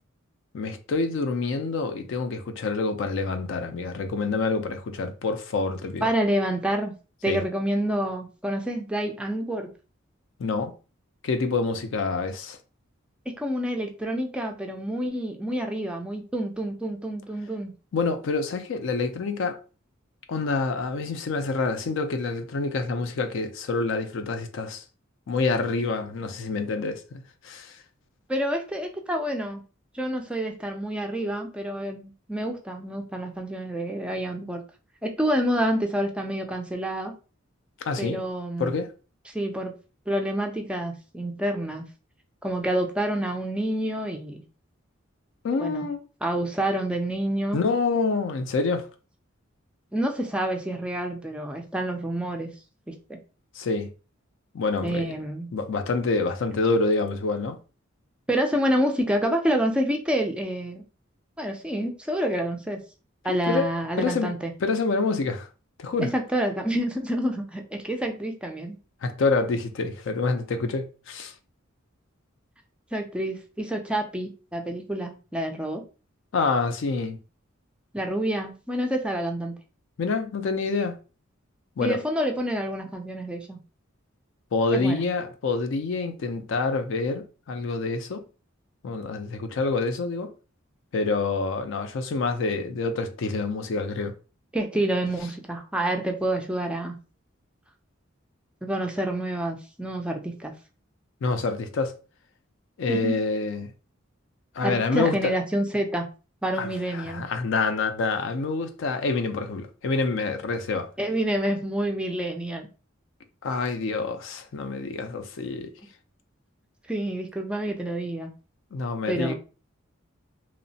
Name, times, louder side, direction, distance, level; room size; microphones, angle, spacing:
voice 1, 0.5-6.1 7.3-7.4 10.4-10.7 11.2-12.6 17.9-19.6 20.3-24.8 25.3-27.7 37.8-38.2 38.6-38.9 45.4-46.0 47.5-48.9 53.6-53.9 54.5-55.1 55.5-57.6 63.3-64.3 64.6-65.5 65.8-66.1 69.0-71.3 76.3-77.2 80.0-81.0 81.8-82.0 84.5-88.2 88.8-90.3 90.9-94.1 101.2-101.9 102.8-103.7 104.6-105.3 106.6-110.9 113.4-115.7 118.7-119.3, left 3 dB, 65° left, 0.4 m, -27 dB
voice 2, 6.0-6.9 7.2-9.7 13.3-17.7 28.3-29.6 29.9-34.6 35.0-37.1 38.0-38.8 39.3-39.8 40.1-41.8 42.4-44.4 45.6-45.9 46.2-47.6 49.9-52.5 52.9-53.2 54.8-55.5 58.3-60.8 61.4-62.8 63.2-64.5 66.0-68.8 72.9-75.8 77.9-79.5 81.8-83.6 84.7-85.0 94.5-96.9 98.6-100.5 102.9-103.2 104.6-106.0 106.4-107.2 111.0-112.7 116.9-118.3 119.1-119.3, right 1 dB, 5° right, 0.3 m, -28 dB
2.9 x 2.0 x 2.6 m
head